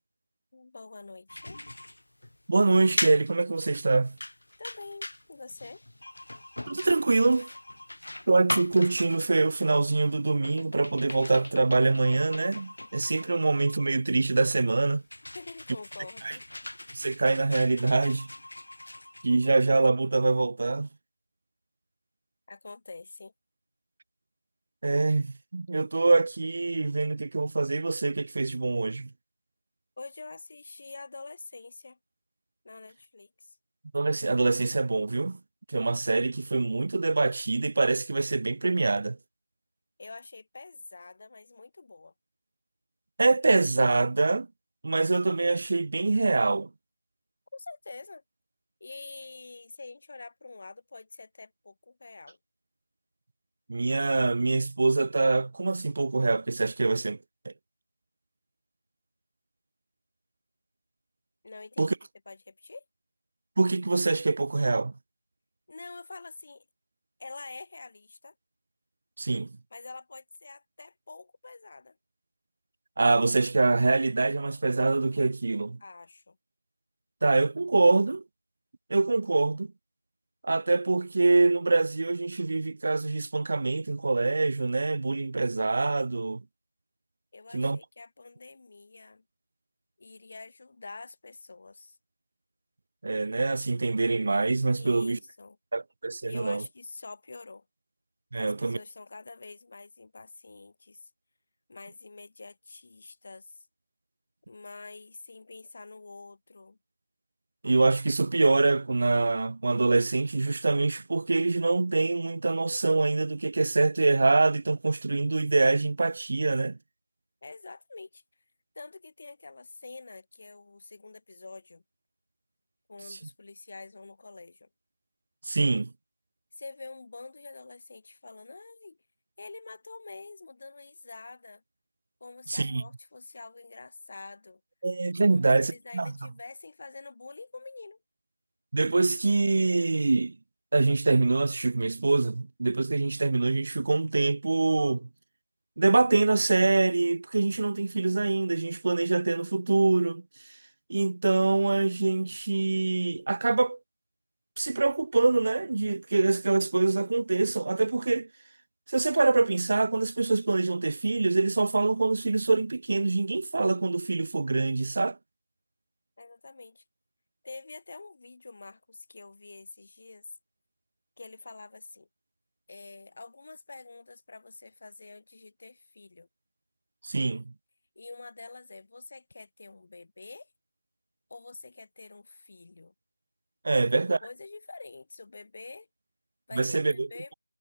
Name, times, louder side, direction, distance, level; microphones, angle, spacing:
voice 1, 0.5-1.6 4.6-5.8 15.3-16.4 22.5-23.3 30.0-32.0 32.6-33.6 40.0-42.1 47.5-48.2 48.8-52.4 61.4-62.0 62.3-62.8 65.7-66.6 67.2-68.3 69.7-72.0 75.8-76.4 87.3-89.2 90.0-92.0 94.8-95.6 96.2-97.6 98.3-101.1 101.7-103.6 104.5-106.8 117.4-118.2 118.8-121.8 122.9-124.7 126.6-129.0 129.4-131.6 132.2-134.6 135.3-138.0 166.2-166.8 167.4-170.2 171.2-172.1 172.7-176.3 178.0-180.5 181.3-182.9 183.7-183.8 184.2-185.9 186.5-187.3, left 3 dB, 40° left, 2.3 m, -46 dB
sound 1, 1.3-19.7, left 1 dB, 70° left, 0.4 m, -40 dB
voice 2, 2.5-4.2 6.7-7.5 8.3-15.0 16.2-16.4 16.9-18.3 19.2-20.9 24.8-29.1 33.9-35.4 35.7-39.2 43.2-44.5 44.8-46.7 53.7-57.2 57.5-57.6 61.8-61.9 63.6-64.9 69.2-69.5 73.0-75.8 77.2-78.2 78.9-79.7 80.4-86.4 87.5-87.8 93.0-95.2 95.7-96.6 98.3-98.8 107.6-116.8 125.4-125.9 132.5-132.8 134.8-136.1 138.7-140.4 140.7-145.1 145.8-150.2 150.9-153.8 154.6-158.3 158.9-165.2 177.0-177.5 183.6-184.2 186.5-187.3, right 3 dB, 45° right, 0.6 m, -25 dB
figure-of-eight pair, 165°, 0 cm